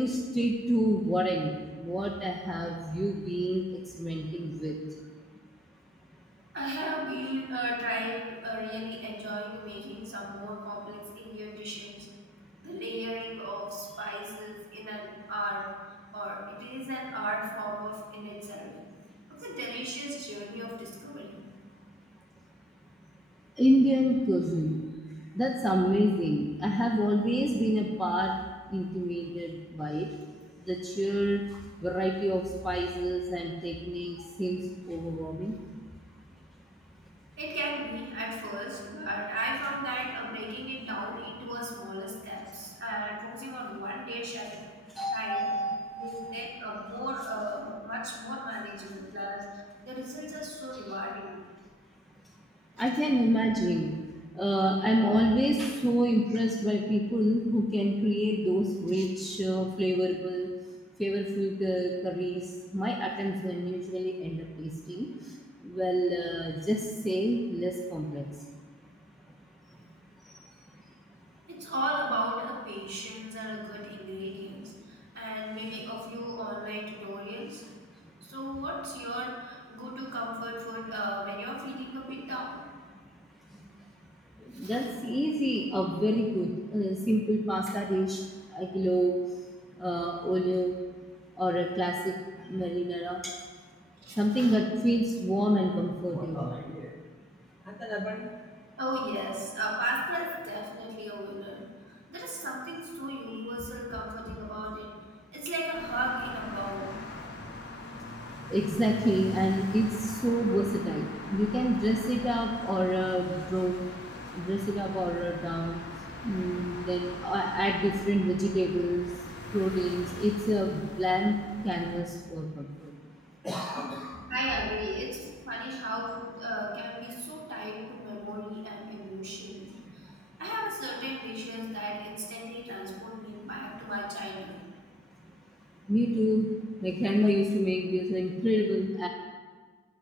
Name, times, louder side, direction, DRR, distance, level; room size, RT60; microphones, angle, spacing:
voice 1, 0.0-3.6 4.0-4.8 23.6-24.8 25.3-28.3 28.7-30.1 30.7-31.4 31.8-34.6 34.9-35.6 45.0-46.6 52.8-53.9 54.4-60.5 61.0-62.4 62.7-65.1 65.6-66.8 67.0-68.2 84.5-88.2 88.5-89.2 89.8-90.8 91.4-92.1 92.5-93.3 94.2-96.9 97.7-98.3 108.5-113.7 114.3-115.8 116.2-119.1 119.5-121.3 121.6-122.9 123.4-124.2 135.9-136.5 136.8-139.1, equal, ahead, -1 dB, 0.6 m, -28 dB
voice 2, 6.5-12.1 12.6-15.7 16.1-18.8 19.3-21.5 34.2-34.3 37.4-44.6 45.1-45.5 45.9-49.5 49.8-51.4 58.9-59.0 71.5-77.6 78.2-82.6 84.6-84.9 88.8-88.9 94.0-94.6 98.8-104.9 105.3-107.0 124.3-130.1 130.4-134.6, equal, 50° right, -3 dB, 2.5 m, -36 dB
sound 1, 105.7-122.0, left 2 dB, 55° left, 1.2 m, -41 dB
9.6 x 6.2 x 5.5 m, 1.4 s
head